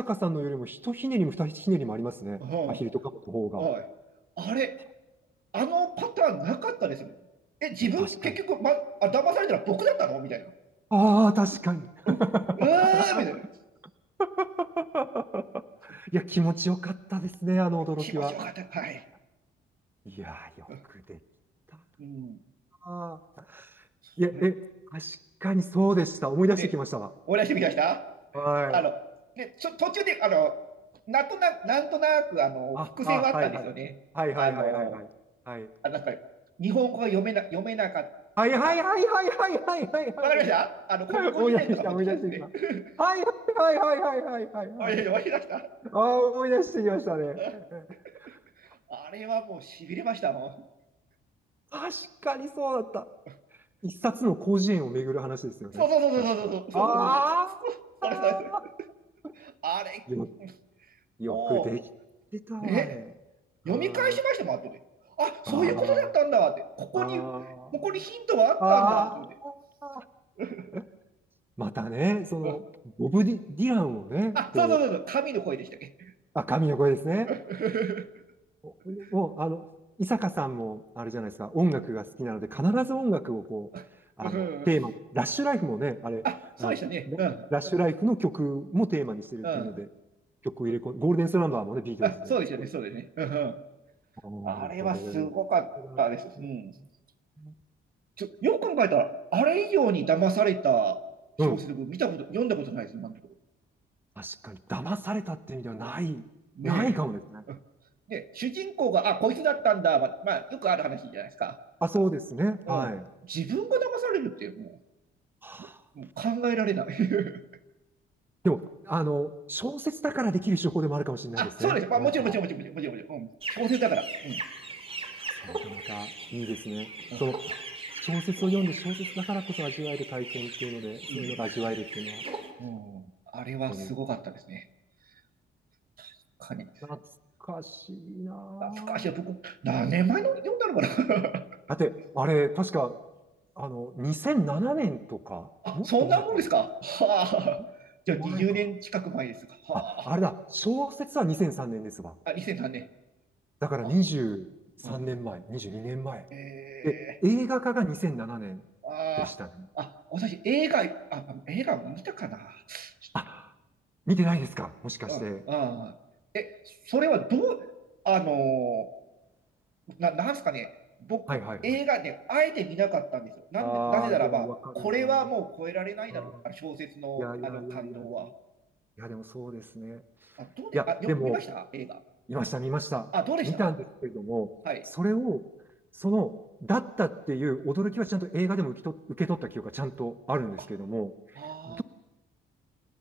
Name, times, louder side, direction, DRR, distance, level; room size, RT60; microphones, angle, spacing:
voice 1, 0.0-2.4 2.7-2.9 3.3-3.7 8.0-8.4 10.9-12.7 12.9-13.2 14.2-18.4 20.1-21.2 22.8-23.2 23.5-23.7 24.2-24.6 24.9-27.1 28.3-28.8 32.8-33.6 34.1-35.1 35.5-35.7 38.4-40.3 41.1-42.5 43.0-45.1 45.8-47.8 51.7-53.1 53.8-55.8 56.7-57.6 58.0-58.6 60.1-60.3 61.2-61.8 62.3-63.0 63.7-64.2 65.5-66.0 67.0-67.7 68.6-69.1 69.4-70.0 70.7-70.8 71.6-72.6 73.0-74.8 76.3-77.3 78.6-79.6 80.0-83.7 84.2-86.2 86.6-86.7 87.1-87.2 87.5-89.9 90.4-92.1 94.2-95.3 96.8-96.9 97.4-97.5 101.4-101.6 104.2-106.2 106.6-107.4 111.8-113.1 115.4-115.8 118.4-122.1 125.4-126.9 127.2-127.4 128.0-132.2 133.7-133.9 136.8-137.0 137.4-139.1 141.7-143.0 143.6-145.5 145.7-146.2 148.1-148.4 149.7-152.1 153.6-154.5 154.8-156.3 156.8-156.9 157.2-158.6 159.2-159.7 163.1-163.5 164.1-165.4 171.3-171.6 173.6-175.1 176.1-176.3 177.2-178.3 179.0-180.0 180.7-181.4 182.3-183.1 183.4-183.8 184.0-184.5 184.9-185.4 185.9-186.3 186.6-191.1 191.7-191.8, right 2 dB, 10° right, 13 dB, 0.9 m, -29 dB
voice 2, 2.4-2.8 3.6-3.8 4.4-4.7 5.5-7.1 7.6-10.4 12.1-12.2 12.6-13.4 18.0-19.0 20.7-20.8 22.0-22.4 26.6-26.7 27.3-28.0 28.7-28.9 29.4-30.6 31.1-33.9 34.4-35.0 35.8-36.2 36.6-38.1 38.6-38.8 40.2-41.7 42.1-42.8 44.8-45.7 47.4-47.5 48.2-48.3 48.9-50.5 55.7-57.2 57.6-57.8 58.0-58.5 59.4-60.0 60.4-60.5 61.3-61.7 62.6-63.0 63.6-64.8 65.2-67.3 67.7-69.1 70.4-70.8 72.4-72.6 74.3-76.1 77.3-78.1 83.7-83.8 84.2-84.7 86.2-87.4 89.4-89.7 92.0-93.6 94.4-95.7 96.0-96.7 98.2-101.0 101.5-103.2 105.8-105.9 106.6-106.9 107.5-107.6 108.1-111.6 112.7-112.9 113.3-114.8 116.0-117.4 121.4-124.4 127.1-127.2 131.1-131.4 132.6-133.0 133.3-134.6 136.0-136.1 136.4-136.7 138.6-141.4 145.6-147.6 148.1-149.4 149.6-150.1 152.3-152.9 153.8-153.9 154.8-155.0 156.3-157.1 158.8-159.3 159.7-162.9 165.1-165.9 166.3-167.6 168.0-168.9 170.0-170.7 171.1-174.5 174.7-178.3 180.4-182.0 183.1-183.7 184.6-184.8 191.4-191.8, right 7 dB, 50° right, 14 dB, 0.9 m, -28 dB
sound 1, 123.4-132.5, right 3 dB, 30° right, 2.8 m, -38 dB
29.0 x 18.0 x 6.9 m, 1.0 s
cardioid pair, 90°, 20 cm